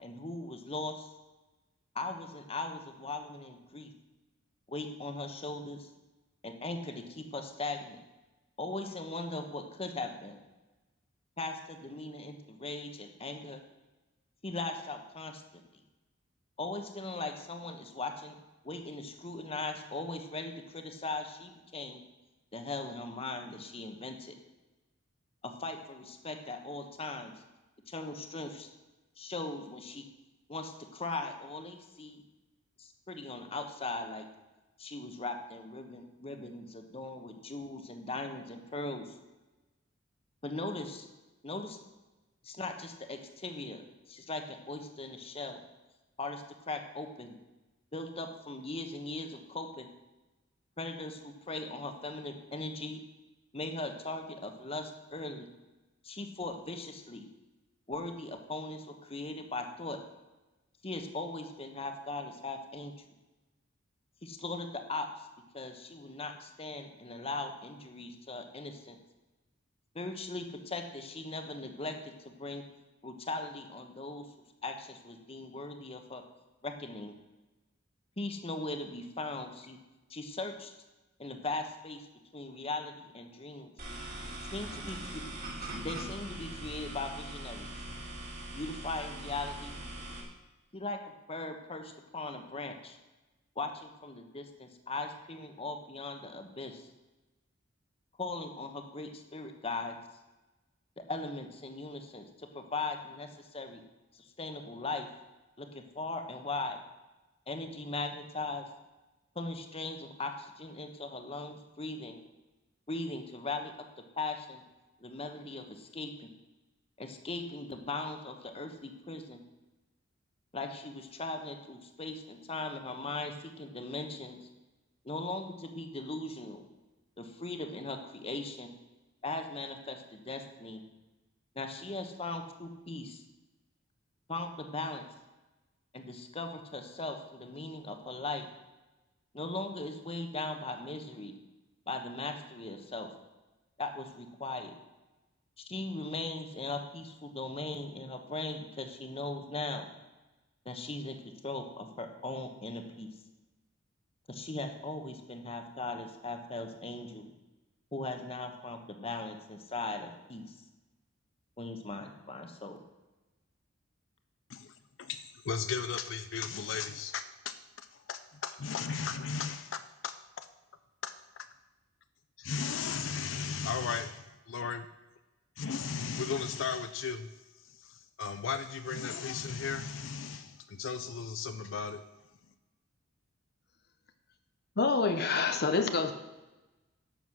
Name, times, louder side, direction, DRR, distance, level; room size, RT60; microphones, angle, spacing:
voice 1, 0.0-1.1 1.9-3.9 4.7-5.9 6.4-8.0 8.6-10.4 11.4-13.6 14.4-15.4 16.6-18.4 18.6-22.0 22.5-24.3 25.6-27.3 27.9-28.7 29.2-30.0 30.5-32.2 32.8-34.2 34.8-39.1 40.4-41.1 41.4-41.8 42.4-45.6 46.2-47.3 47.9-49.9 50.8-53.0 53.5-55.5 56.0-57.3 57.9-60.0 60.8-62.9 64.2-65.3 65.5-69.0 69.9-72.6 73.0-74.2 74.6-76.2 76.6-77.1 78.2-79.8 80.1-80.7 81.2-82.0 82.3-83.7 84.5-85.2 85.6-87.7 88.5-89.8 90.7-93.0 93.5-96.9 98.2-99.9 101.1-103.8 104.1-105.1 105.6-106.8 107.5-108.7 109.3-112.2 112.9-113.7 114.2-114.6 115.0-116.3 117.0-119.4 120.5-124.5 125.0-126.6 127.2-128.7 129.2-130.8 131.5-133.2 134.3-135.1 135.9-138.5 139.3-141.3 141.9-143.1 143.8-144.7 145.7-149.9 150.6-151.2 151.4-153.1 154.3-157.3 157.9-160.5 161.6-162.8, left 2 dB, 30° left, 6 dB, 1.2 m, -39 dB
sound 1, 83.8-90.2, right 1 dB, 50° right, 2.9 m, -41 dB
voice 2, 165.0-167.5 168.1-170.5 171.0-171.1 172.4-174.1 174.5-174.9 175.6-177.3 177.8-182.0, left 6 dB, 80° left, 11 dB, 0.5 m, -36 dB
voice 3, 184.8-186.1, left 4 dB, 55° left, 8 dB, 0.8 m, -27 dB
11.5 x 7.1 x 6.2 m, 1.1 s
head